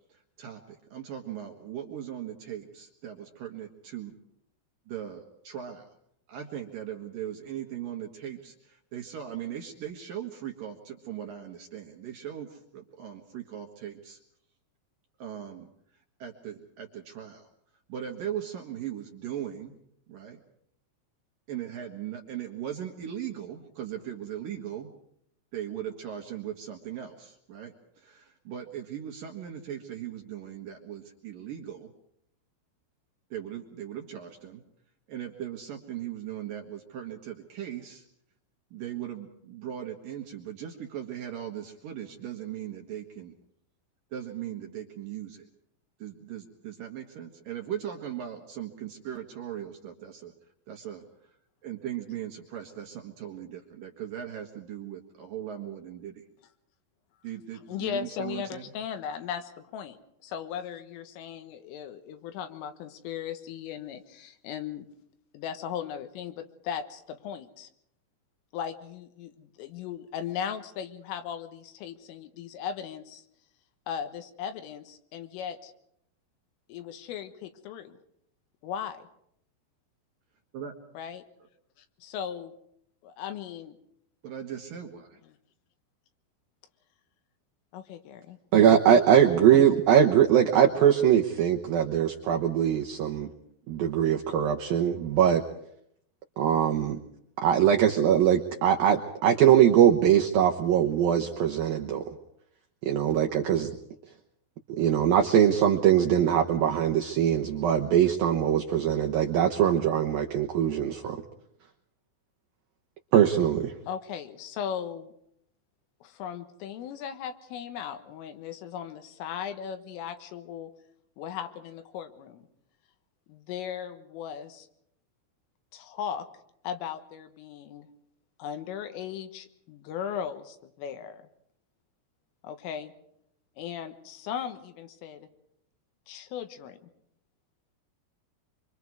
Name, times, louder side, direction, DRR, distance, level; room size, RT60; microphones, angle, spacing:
voice 1, 0.1-4.1 4.9-5.9 6.3-14.2 15.2-15.7 16.2-17.5 17.9-19.7 20.1-20.4 21.5-24.9 25.5-31.9 33.3-34.6 35.1-38.0 38.7-43.4 44.1-45.5 46.0-50.3 50.7-51.3 51.6-56.2 57.2-58.7 80.5-80.7 84.2-85.2 88.7-89.0, right 10 dB, 60° right, 2 dB, 2.4 m, -39 dB
voice 2, 57.7-64.9 65.3-67.7 68.5-73.2 73.9-75.7 76.7-78.0 78.6-79.1 81.0-81.2 81.8-82.5 83.0-83.8 87.7-88.4 113.9-115.1 116.0-120.7 121.2-122.5 123.3-124.7 125.7-126.3 126.6-127.9 128.4-131.2 132.4-132.9 133.6-135.3 136.1-136.9, left 8 dB, 85° left, 8 dB, 3.9 m, -37 dB
voice 3, 88.5-93.3 93.7-95.4 96.4-97.0 97.4-102.0 102.8-103.7 104.7-111.2 113.1-113.7, right 9 dB, 80° right, 2 dB, 2.1 m, -22 dB
25.5 x 25.0 x 4.7 m, 0.72 s
omnidirectional pair, 5.7 m